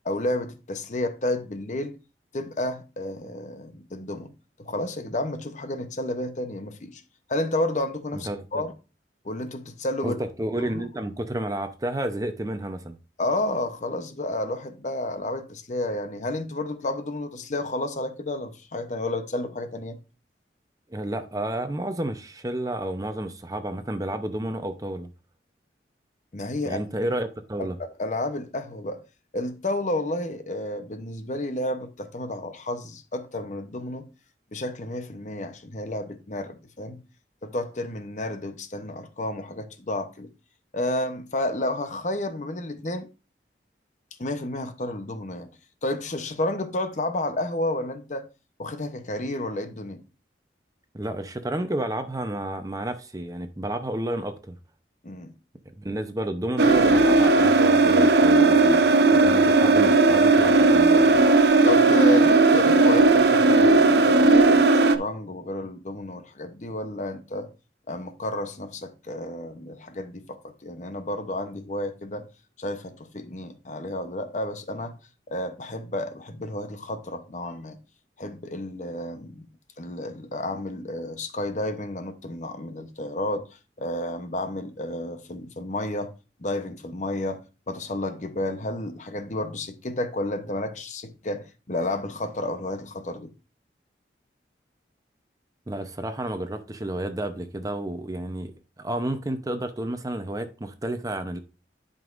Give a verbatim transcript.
او لعبة التسلية بتاعت بالليل تبقى آه الضمن. طب خلاص يا جدعان، ما تشوفوا حاجة نتسلى بيها تانية. مفيش. هل انت برضو عندكم انت نفس أنت- الحوار واللي انتوا بتتسلوا بال... قصدك تقول ان انت من كتر ما لعبتها زهقت منها مثلا؟ اه خلاص بقى الواحد بقى العاب التسلية. يعني هل انتوا برضو بتلعبوا ضمن تسلية وخلاص على كده، ولا مفيش حاجة تانية، ولا بتسلوا بحاجة تانية؟ لا، آه، معظم الشله او معظم الصحابه عامه بيلعبوا دومينو او طاوله. ما هي انت ايه رايك في الطاوله؟ ألعاب القهوة بقى. الطاولة والله آه، بالنسبة لي لعبة بتعتمد على الحظ أكتر من الدومينو بشكل مية في المية، عشان هي لعبة نرد، فاهم؟ أنت بتقعد ترمي النرد وتستنى أرقام وحاجات صداع كده. آم، فلو هخير ما بين الاتنين مية في المية هختار الدومينو يعني. طيب الش- الشطرنج بتقعد تلعبها على القهوة، ولا أنت واخدها ككارير، ولا إيه الدنيا؟ لا، الشطرنج بلعبها مع مع نفسي، يعني بلعبها اونلاين اكتر. مم. بالنسبه للدومينو بلعبها على القهوه اللي هي الطاوله مثلا. لو ما فيش حد من صحابي بلعب شطرنج اكتر. طب آه، ليك ليك هوايات تانية غير الشطرنج وغير الدومينو والحاجات دي، ولا أنت آه، مكرس نفسك آه، للحاجات دي فقط؟ يعني أنا برضو عندي هواية كده، مش عارف هتوافقني عليها ولا لأ، بس أنا آه، بحب بحب الهوايات الخطرة نوعا ما. بحب ال ال- ال- أعمل آه، سكاي دايفنج، أنط من من الطيارات. آه، بعمل آه، في في المية دايفنج في المية، بتسلق جبال. هل الحاجات دي برضو سكتك، ولا انت مالكش سكة بالألعاب الخطر أو الهوايات الخطر دي؟ لا، الصراحه انا ما جربتش الهوايات ده قبل كده، ويعني اه ممكن تقدر تقول مثلا الهوايات مختلفه عن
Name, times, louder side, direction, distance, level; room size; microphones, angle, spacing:
voice 1, 0.0-1.9 2.3-4.3 4.6-7.0 7.3-8.7 9.2-10.2 10.6-10.8 13.2-20.0 26.3-26.8 27.6-29.0 29.3-34.0 34.5-37.0 37.4-40.3 40.7-43.1 44.2-45.5 45.8-48.3 48.6-50.0 55.0-55.3 61.6-67.5 67.9-72.3 72.6-75.0 75.3-77.8 78.2-79.5 79.8-86.1 86.4-93.3, left 1 dB, 45° left, 0.8 m, -31 dB
voice 2, 8.3-8.6 10.0-13.0 20.9-25.1 26.6-27.8 50.9-54.6 55.8-58.8 59.1-61.2 95.7-101.4, right 1 dB, 20° right, 0.7 m, -31 dB
sound 1, 56.6-65.0, right 3 dB, 65° right, 0.7 m, -17 dB
11.0 x 5.4 x 2.5 m
head